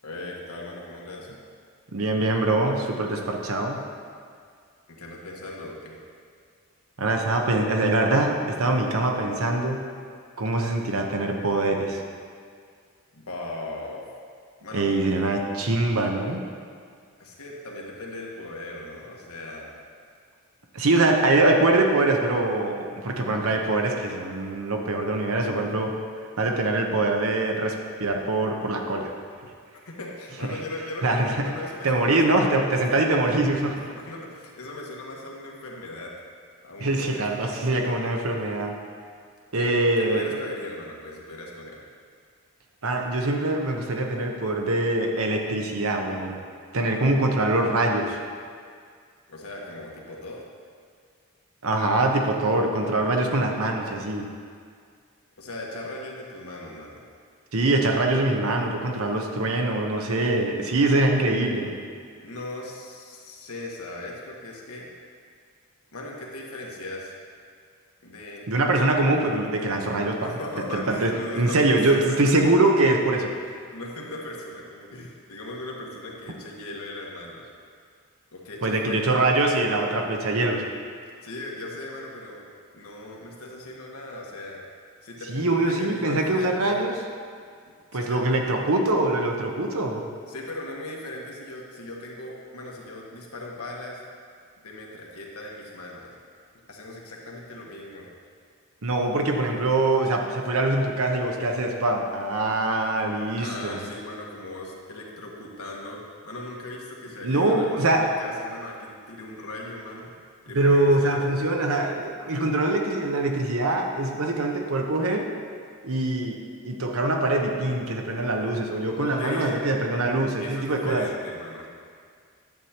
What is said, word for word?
Eh, ¿qué tal, mano? ¿Cómo te hace? Bien, bien, bro, súper desparchado. ¿En qué andas pensando? ¿O qué? Ahora estaba pensando, la verdad, estaba en mi cama pensando cómo se sentirá tener poderes. Bof. Mano, Y sería una chimba, ¿no? es que también depende del poder, ¿no? O sea, Sí, o sea, hay, hay poder de poderes, pero. Porque, por ejemplo, hay poderes que son lo peor del universo. Por ejemplo, has de tener el poder de respirar por, por la cola. mano, yo no, yo no, Claro, yo no lo te morís, ¿no? Te, te sentás y te morís, ¿no? Mano, eso me suena más a una enfermedad, a un Sí, la verdad, sí virus. sería como una enfermedad. ¿Qué, qué poder Eh, escogerías, mano? Pues si pudieras escoger. Ah, yo siempre me gustaría tener el poder de electricidad, weón. Tener como controlar los rayos. O sea, como tipo todo. Ajá, tipo Thor, controlar rayos con las manos y así. O sea, echar rayos de tus manos, mano. Sí, echar rayos en mis manos, controlar los truenos, no sé. Sí, sería increíble. No sé, ¿sabes? Porque es que, mano, ¿en qué te diferencias De una de... persona común, pues, de que lanzó rayos, No, pa. Te- te- te- no, En no, serio, yo pues... estoy seguro que es por eso. No de una persona común. Digamos de una persona que echa hielo de las manos. O que Pues echa de que yo echo fuego. rayos y la otra flecha hielos. Sí, yo sé, bueno, pero no, no estás haciendo nada. O sea, si te Sí, pongo obvio sí, pensé que usar electricidad, rayos, si pues te lo pongo... electrocuto, lo electrocuto. Sí, pero no es muy diferente si yo, si yo tengo, bueno, si yo disparo balas de metralleta de mis manos. Hacemos exactamente lo mismo. No, porque por ejemplo, o sea, se fue la luz en tu casa y vos qué haces, pam. Ah, Ah, listo. sí, mano, como vos electrocutando. Mano, nunca he visto que se haya ido la No, o luz en mi sea, casa y, mano, alguien tire un rayo, mano, y pero, o sea, regrese. funciona. O sea, el control de electrici- la electricidad es básicamente poder coger y, y tocar una pared y ¡pin! Que se prendan las luces. O yo con las Nunca he manos visto hacer que se que, prendan las luces, ese eso es tipo de cosas. diferente, mano.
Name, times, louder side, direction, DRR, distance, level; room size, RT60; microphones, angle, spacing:
voice 1, 0.0-1.3 4.9-6.0 13.1-14.0 14.6-14.9 17.2-19.8 29.9-32.4 32.8-32.9 33.7-36.2 36.6-37.7 39.5-39.7 40.0-41.8 49.3-50.5 55.4-57.0 62.1-64.9 65.9-67.1 68.0-68.5 70.2-72.2 72.5-72.7 73.7-77.4 78.3-79.2 81.2-82.4 82.7-84.6 85.0-86.8 87.9-88.2 90.3-94.0 94.6-96.1 96.7-98.1 103.4-110.1 110.4-111.4 118.9-119.6 120.4-121.7, left 2 dB, 85° left, -2 dB, 1.4 m, -38 dB
voice 2, 1.9-3.8 7.0-9.9 10.4-12.0 14.7-16.4 20.7-25.9 26.4-29.1 30.4-30.5 31.0-31.5 31.8-33.9 36.8-38.8 39.5-40.3 42.8-46.4 46.7-48.2 51.6-54.3 57.5-61.7 68.5-70.4 70.7-73.3 78.6-80.7 85.3-87.0 87.9-90.0 98.8-103.8 107.2-108.1 110.5-115.3 115.8-121.1, right 2 dB, 75° right, 2 dB, 0.9 m, -23 dB
10.5 x 8.0 x 3.0 m, 2.1 s
head